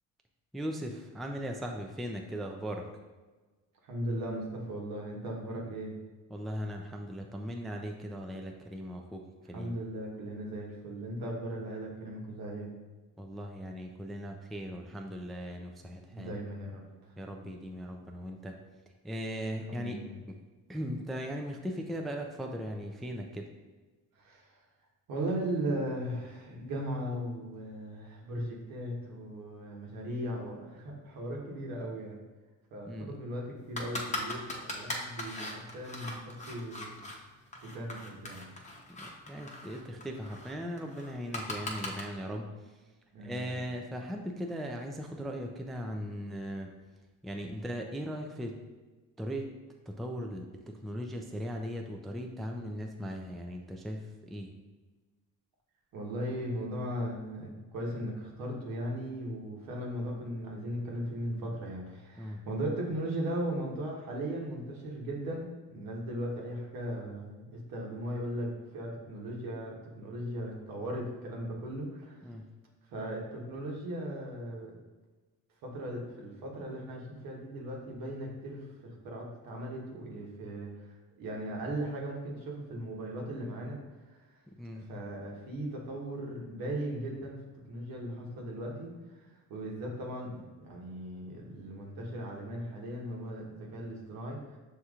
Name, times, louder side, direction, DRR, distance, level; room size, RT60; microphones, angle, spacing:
voice 1, 0.5-2.8 6.3-9.8 13.2-16.3 17.2-18.6 19.0-20.0 20.7-23.5 32.9-33.1 39.0-42.5 43.2-46.7 47.2-48.6 49.2-49.5 49.9-54.5 62.2-62.4 72.2-72.4 84.6-84.8, equal, ahead, 2 dB, 0.3 m, -38 dB
voice 2, 3.8-5.9 9.5-12.7 16.1-16.9 19.7-20.2 24.1-24.6 25.1-32.2 32.7-37.0 37.6-38.5 43.1-43.7 55.9-72.3 72.9-74.8 75.6-83.8 84.1-84.2 84.7-87.4 87.7-94.6, right 1 dB, 75° right, -1 dB, 1.2 m, -38 dB
sound 1, 33.8-37.2 37.5-42.0, left 2 dB, 20° left, 0.8 m, -39 dB
6.5 x 2.9 x 2.4 m, 1.3 s
supercardioid pair, 85°, 35 cm